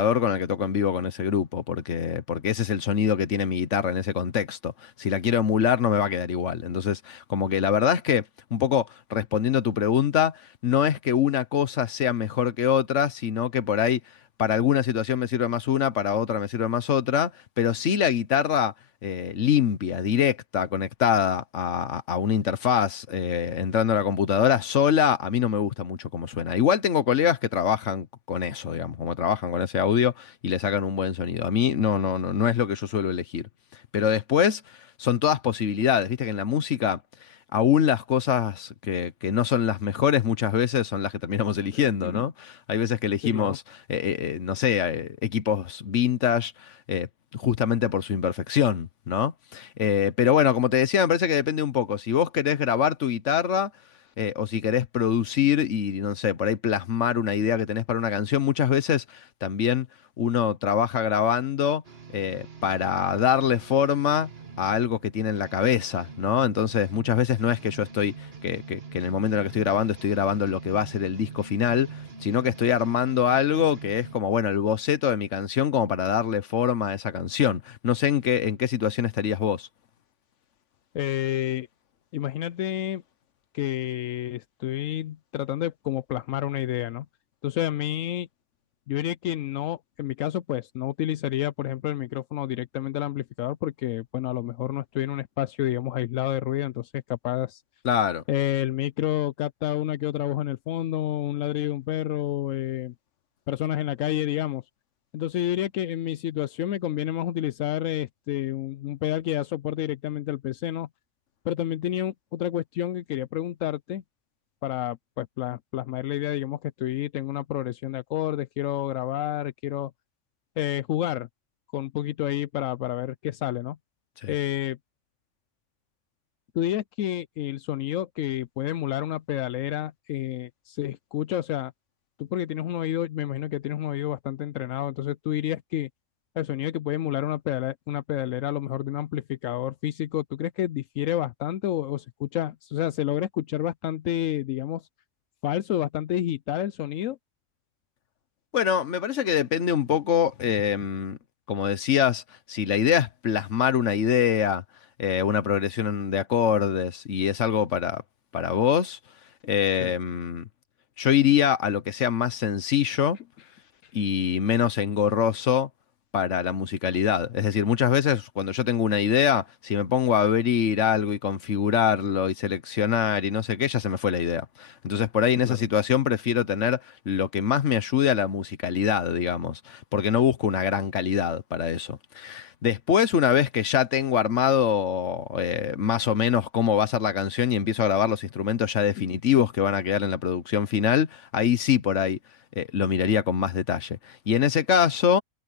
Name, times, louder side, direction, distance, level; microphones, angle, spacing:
voice 1, 0.0-8.2 8.5-14.0 14.4-17.3 17.6-18.7 19.0-33.5 33.9-34.6 35.0-37.0 37.5-43.6 43.9-53.7 54.2-59.9 60.2-61.8 62.1-64.3 64.6-68.1 68.4-79.7 97.8-98.2 124.2-124.3 148.5-151.2 151.5-152.2 152.5-154.6 155.0-158.0 158.3-159.0 159.4-160.5 161.0-163.2 163.9-165.7 166.1-176.8 177.1-192.2 192.6-195.2, left 8 dB, 65° left, 1.3 m, -24 dB
voice 2, 41.7-42.3 43.2-43.6 80.9-81.7 82.1-83.0 83.5-87.1 87.4-88.3 88.9-97.6 98.3-102.9 103.5-104.6 105.1-110.9 111.4-114.0 114.6-119.9 120.6-121.3 121.7-123.8 124.3-124.8 126.5-131.7 132.2-135.9 136.4-144.9 145.4-147.2 159.8-159.9 175.4-175.6 188.9-189.0, left 13 dB, 80° left, 1.0 m, -29 dB
sound 1, 61.8-74.2, right 5 dB, 50° right, 1.9 m, -43 dB
omnidirectional pair, 1.3 m